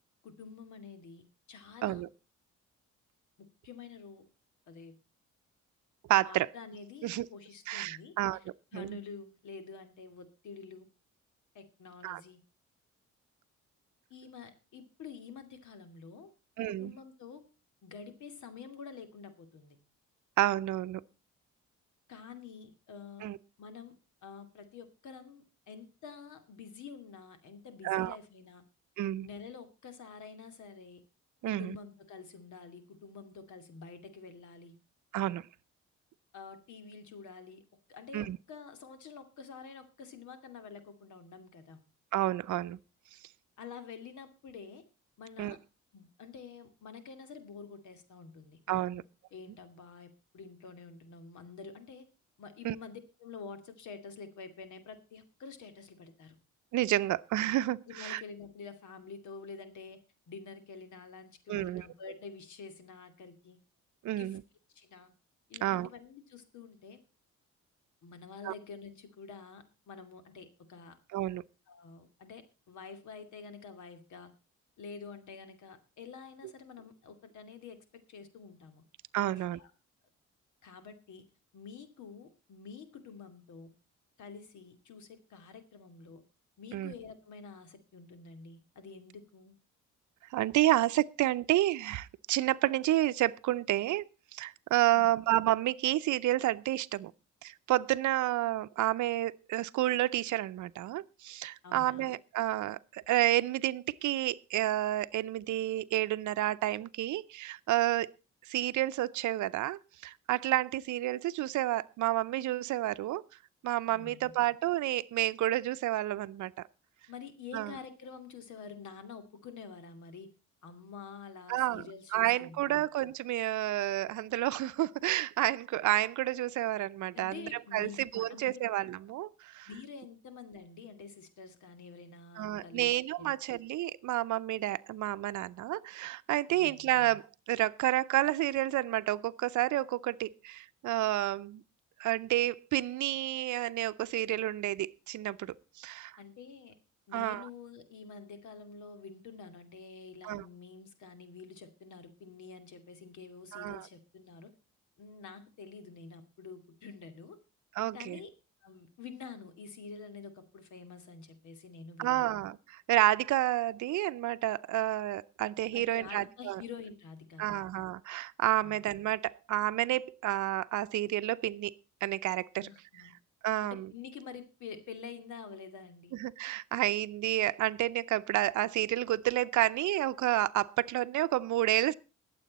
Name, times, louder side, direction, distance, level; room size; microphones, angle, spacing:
voice 1, 0.2-2.0 3.4-4.3 4.7-4.9 6.2-8.4 8.7-10.9 11.5-12.4 14.1-16.3 16.7-17.5 17.8-19.8 22.1-23.3 23.6-28.6 29.2-31.0 31.4-34.8 36.3-37.6 37.9-41.8 43.6-44.8 45.2-45.6 45.9-49.0 49.3-52.1 52.4-56.3 57.9-60.0 60.3-63.6 64.1-64.4 64.7-65.1 65.5-67.0 68.0-71.0 71.7-74.3 74.8-78.8 79.2-79.7 80.6-81.2 81.5-83.7 84.2-86.2 86.6-89.5 94.9-95.2 101.6-102.1 113.9-114.3 117.1-120.3 120.6-122.8 127.1-128.4 129.7-132.9 133.2-133.3 136.5-136.9 146.2-146.8 147.1-154.5 155.0-157.4 157.9-158.3 158.6-162.3 165.7-167.8 168.6-168.9 172.5-173.1 173.6-176.1, left 5 dB, 75° left, 2.5 m, -48 dB
voice 2, 6.1-6.5 7.0-7.2 7.7-8.4 8.7-9.0 12.0-12.2 16.6-16.9 20.4-21.0 23.2-23.4 27.8-28.2 29.0-29.3 31.4-31.8 35.1-35.5 38.1-38.4 42.1-42.8 45.4-45.5 48.7-49.0 52.6-52.7 56.7-58.2 61.5-61.8 64.0-64.4 65.6-65.9 68.4-68.5 71.1-71.4 79.1-79.6 86.7-86.9 90.3-94.0 94.3-97.1 97.4-108.1 108.5-113.2 113.6-116.5 117.5-117.7 121.5-121.8 122.1-129.7 132.4-141.6 142.0-146.1 147.1-147.5 150.2-150.4 153.5-153.8 157.8-158.2 162.0-166.6 167.4-171.7 172.0-172.7 173.4-173.9 176.1-181.9, right 15 dB, 75° right, 0.7 m, -30 dB
21.5 x 7.7 x 4.1 m
cardioid pair, 90°, 30 cm